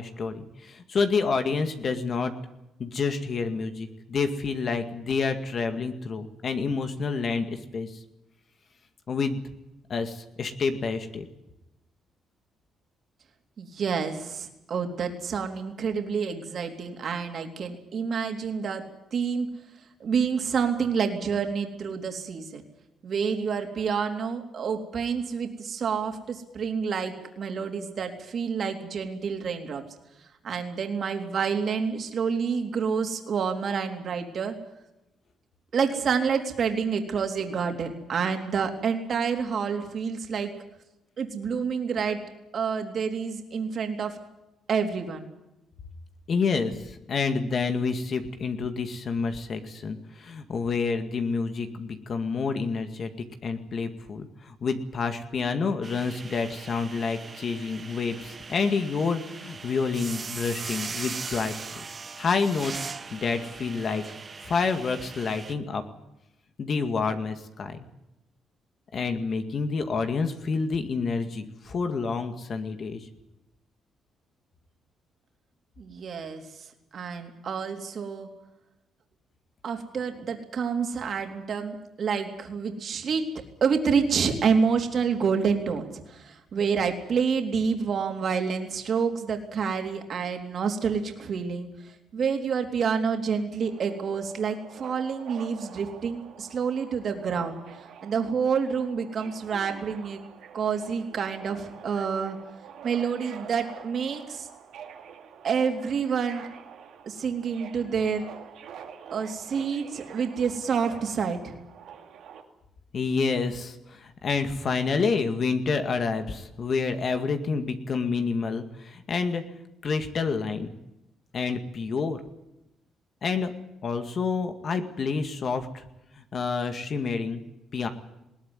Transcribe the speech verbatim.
story. So the audience does not just hear music, they feel like they are traveling through an emotional land space with us step by step. Yes, oh, that sounds incredibly exciting, and I can imagine the theme being something like Journey Through the Season, where your piano opens with soft spring like melodies that feel like gentle raindrops, and then my violin slowly grows warmer and brighter like sunlight spreading across a garden, and the entire hall feels like it's blooming right uh, there is in front of everyone. Yes, and then we shift into the summer section where the music become more energetic and playful with fast piano runs that sound like chasing waves and your violin bursting with joyful high notes that feel like fireworks lighting up the warm sky and making the audience feel the energy for long sunny days. Yes, and also after that comes anthem like with rich, with rich emotional golden tones where I play deep warm violin strokes that carry a nostalgic feeling where your piano gently echoes like falling leaves drifting slowly to the ground and the whole room becomes wrapped in a cozy kind of uh, melody that makes everyone singing to their uh, seats with a soft side. Yes, and finally winter arrives where everything becomes minimal and crystalline and pure. And also, I play soft, uh, shimmering piano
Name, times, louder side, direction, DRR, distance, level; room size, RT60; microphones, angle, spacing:
voice 1, 0.0-2.3 2.8-8.0 9.1-9.4 9.9-11.3 46.3-53.1 53.4-61.5 62.2-64.0 64.4-65.8 66.6-67.8 68.9-73.1 112.9-119.4 119.8-120.7 121.3-122.2 123.2-123.5 123.8-125.9 126.2-127.4 127.7-127.9, left 4 dB, 50° left, 7 dB, 2.1 m, -28 dB
voice 2, 13.6-18.8 19.1-19.5 20.0-22.6 23.0-29.8 30.4-34.5 35.7-40.5 41.2-42.2 42.5-44.2 44.7-45.3 75.8-76.7 76.9-78.3 79.6-83.2 83.6-100.2 100.5-102.4 102.8-104.5 105.4-106.4 107.1-108.2 109.1-111.6, right 6 dB, 55° right, 4 dB, 3.4 m, -28 dB
sound 1, 55.8-65.5, right 5 dB, 35° right, 1.2 m, -40 dB
Subway metro underground, 93.6-112.4, right 7 dB, 80° right, 2.5 m, -47 dB
20.0 x 18.0 x 9.8 m, 0.91 s
cardioid pair, 90°, 0 cm